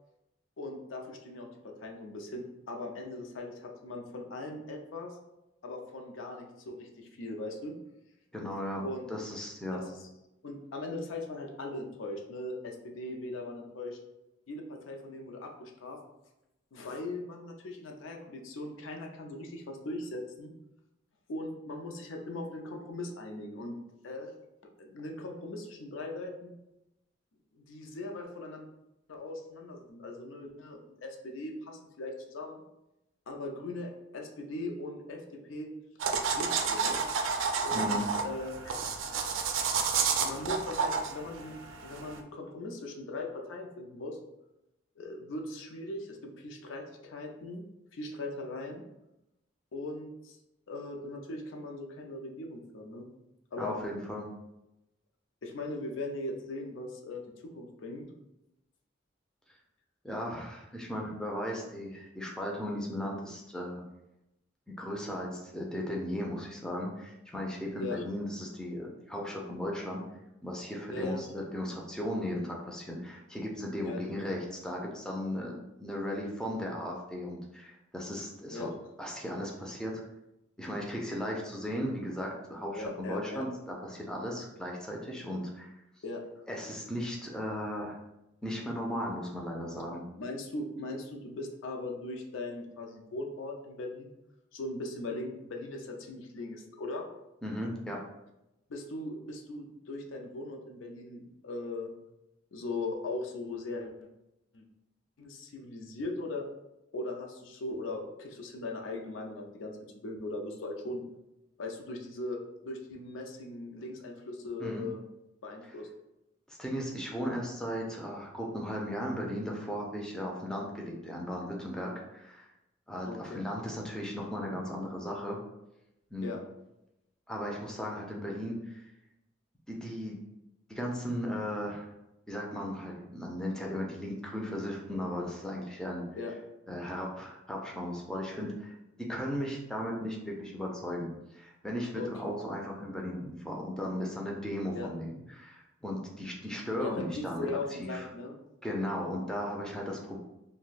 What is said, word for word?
Und dafür stehen ja auch die Parteien so ein bisschen. Aber am Ende des Tages hatte man von allem etwas, aber von gar nicht so richtig viel, weißt du? Genau, ja. Und das ist, ja. Das ist, und am Ende des Tages waren halt alle enttäuscht. Ne? S P D-Wähler waren enttäuscht. Jede Partei von denen wurde abgestraft, weil man natürlich in der Dreierkoalition, keiner kann so richtig was durchsetzen. Und man muss sich halt immer auf einen Kompromiss einigen. Und äh, einen Kompromiss zwischen drei Leuten, die sehr weit voneinander auseinander sind. Also ne, ne, S P D passen vielleicht zusammen, aber Grüne, S P D und F D P und, äh, man muss halt, wenn, man, wenn man einen Kompromiss zwischen drei Parteien finden muss, äh, wird es schwierig. Es gibt viel Streitigkeiten, viel Streitereien und äh, natürlich kann man so keine Regierung führen. Ne? Aber ja, auf jeden Fall. Ich meine, wir werden ja jetzt sehen, was äh, die Zukunft bringt. Ja, ich meine, wer weiß, die, die Spaltung in diesem Land ist äh, größer als äh, denn je, muss ich sagen. Ich meine, ich lebe in ja. Berlin, das ist die, die Hauptstadt von Deutschland. Was hier für ja. Demonstrationen jeden Tag passieren. Hier gibt es eine Demo ja. gegen rechts, da gibt es dann eine Rallye von der AfD und das ist, ist ja. auch, was hier alles passiert. Ich meine, ich kriege es hier live zu sehen, wie gesagt, Hauptstadt ja, von ja, Deutschland, ja. da passiert alles gleichzeitig und ja. es ist nicht, äh, nicht mehr normal, muss man leider sagen. Meinst du, meinst du, du bist aber durch deinen quasi Wohnort in Berlin so ein bisschen, weil Berlin ist ja ziemlich links, oder? Mhm, ja. Bist du, bist du durch deinen Wohnort in Berlin äh, so auch so sehr zivilisiert oder, oder hast du schon oder kriegst du es hin, deine eigene Meinung die ganze Zeit zu bilden oder wirst du halt schon, weißt du, durch diese durch die mäßigen Linkseinflüsse mhm. äh, beeinflusst? Das Ding ist, ich wohne erst seit äh, grob einem halben Jahr in Berlin. Davor habe ich äh, auf dem Land gelebt, in Baden-Württemberg. Äh, okay. Auf dem Land ist natürlich nochmal eine ganz andere Sache. Mhm. Ja. Aber ich muss sagen, halt in Berlin, die, die, die ganzen, äh, wie sagt man, halt, man nennt ja immer die linken Grünversifften, aber das ist eigentlich eher ein ja. äh, herab, herabschauungsvoll. Ich finde, die können mich damit nicht wirklich überzeugen. Wenn ich mit dem Auto einfach in Berlin fahre und dann ist da eine Demo ja. von denen und die, die stören ja, mich damit aktiv. Sein, ne? Genau, und da habe ich halt das Problem.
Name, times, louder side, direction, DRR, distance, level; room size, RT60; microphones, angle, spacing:
voice 1, 0.6-5.2 5.6-7.7 8.8-9.1 9.7-10.1 10.4-14.0 14.5-16.0 16.7-20.5 21.3-23.7 24.0-24.3 24.6-26.5 27.5-28.7 29.1-32.6 33.3-35.2 35.5-35.7 36.3-37.0 37.6-37.9 38.2-38.8 40.1-41.6 41.8-44.2 45.0-47.6 47.9-48.8 49.7-50.4 50.7-53.1 53.5-53.7 55.4-58.1 67.8-68.0 70.9-71.2 73.8-74.0 78.5-78.7 82.7-83.4 86.0-86.2 90.2-94.1 94.5-97.1 98.7-101.9 102.5-103.9 104.5-104.6 105.2-106.5 106.9-111.0 111.6-115.0 115.4-115.9 123.0-123.4 126.2-126.4 136.2-136.3 142.0-142.3 144.7-144.9 146.8-148.4, left 2 dB, 80° left, 2 dB, 0.5 m, -39 dB
voice 2, 8.3-9.8 37.7-38.1 53.6-54.3 60.0-63.8 64.7-70.0 70.4-78.7 79.0-79.9 80.6-85.8 86.5-88.0 88.4-90.0 97.4-98.0 114.6-114.9 116.5-122.5 122.9-125.4 126.1-126.3 127.3-128.8 129.7-130.2 130.7-131.9 132.3-136.0 136.7-147.5 147.8-148.1 148.6-150.2, equal, 5° left, -1 dB, 0.4 m, -36 dB
sound 1, 36.0-42.2, right 5 dB, 85° right, 0.4 m, -31 dB
2.6 x 2.1 x 3.9 m, 0.91 s
head